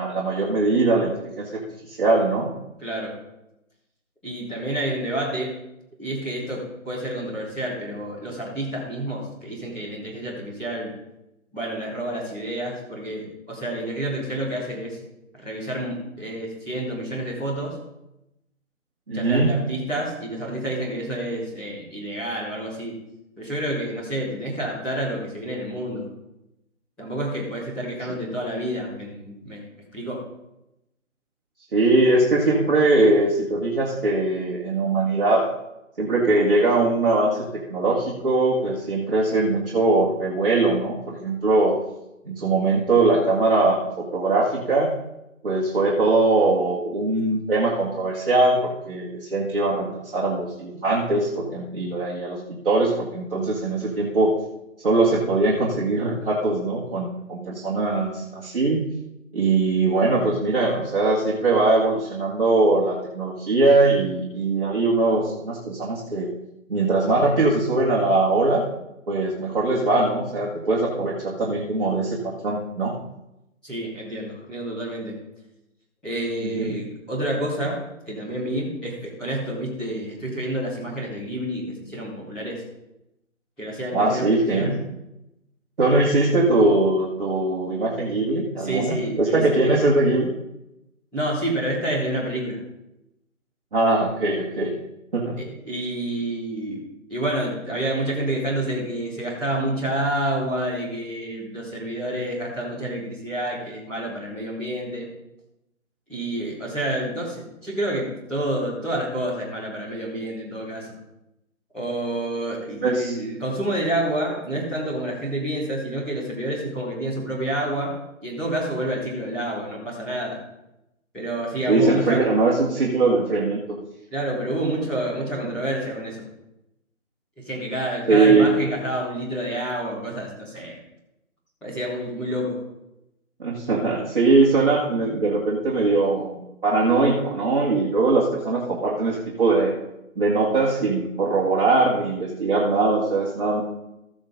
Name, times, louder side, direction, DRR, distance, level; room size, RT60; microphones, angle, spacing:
voice 1, 0.0-1.6 1.9-2.5 19.1-19.5 31.7-35.5 36.0-41.8 42.2-44.9 45.4-54.3 54.8-58.9 59.3-66.3 66.7-68.6 69.1-73.0 76.4-76.8 83.9-84.8 85.8-90.3 93.7-94.7 95.1-95.4 112.8-113.1 121.7-123.8 128.1-128.5 133.4-139.7 140.2-143.6, right 2 dB, 40° right, -5 dB, 2.2 m, -21 dB
voice 2, 2.8-3.1 4.2-5.5 6.0-10.9 11.5-15.0 15.4-17.8 19.1-23.0 23.4-26.1 27.0-29.6 29.9-30.2 73.6-75.2 76.0-77.8 78.1-82.6 83.6-84.8 88.5-89.7 91.1-92.6 95.4-96.8 97.1-105.1 106.1-110.9 111.7-117.9 118.2-120.4 121.1-122.3 124.1-126.2 127.4-130.8 131.6-132.6, right 1 dB, ahead, -14 dB, 1.2 m, -29 dB
14.5 x 8.6 x 4.0 m, 0.89 s
figure-of-eight pair, 165°, 42 cm